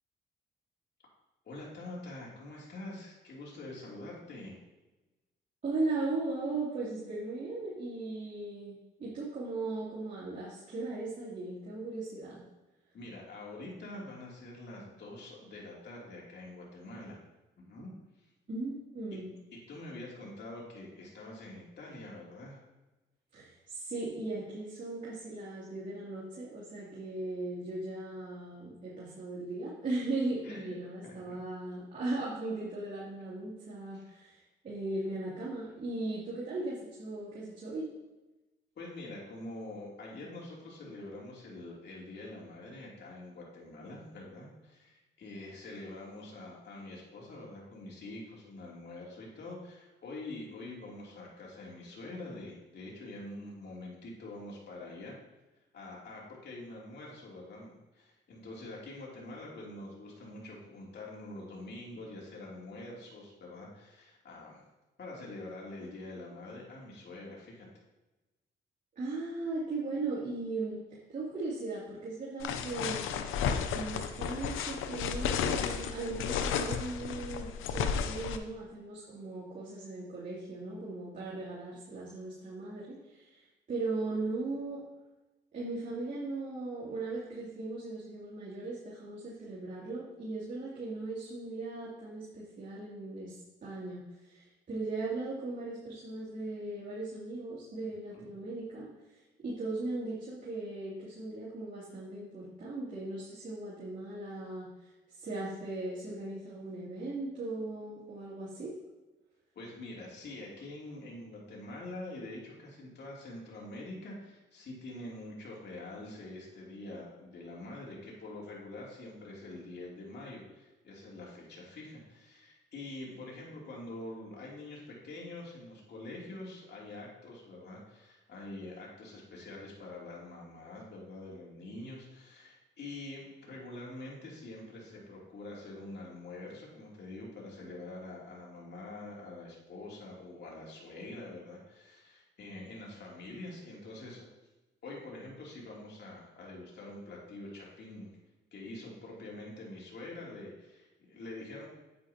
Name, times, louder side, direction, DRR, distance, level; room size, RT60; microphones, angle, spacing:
voice 1, 1.4-4.6 12.9-17.2 17.6-17.9 19.5-22.6 30.4-30.7 31.0-31.3 33.9-34.0 38.8-55.2 55.7-64.6 65.0-67.7 98.1-98.2 109.5-144.3 144.8-148.1 148.5-151.7, left 2 dB, 60° left, -3 dB, 3.1 m, -45 dB
voice 2, 5.6-12.4 18.5-19.3 23.3-34.4 34.6-37.9 68.9-70.8 71.1-73.1 73.7-83.4 83.7-84.8 85.5-93.3 93.6-104.9 105.2-108.7, right 2 dB, 40° right, -8 dB, 2.9 m, -38 dB
sound 1, 72.4-78.4, left 7 dB, 85° left, 0.7 m, -33 dB
9.6 x 8.4 x 2.9 m, 1.1 s
cardioid pair, 90°, 20 cm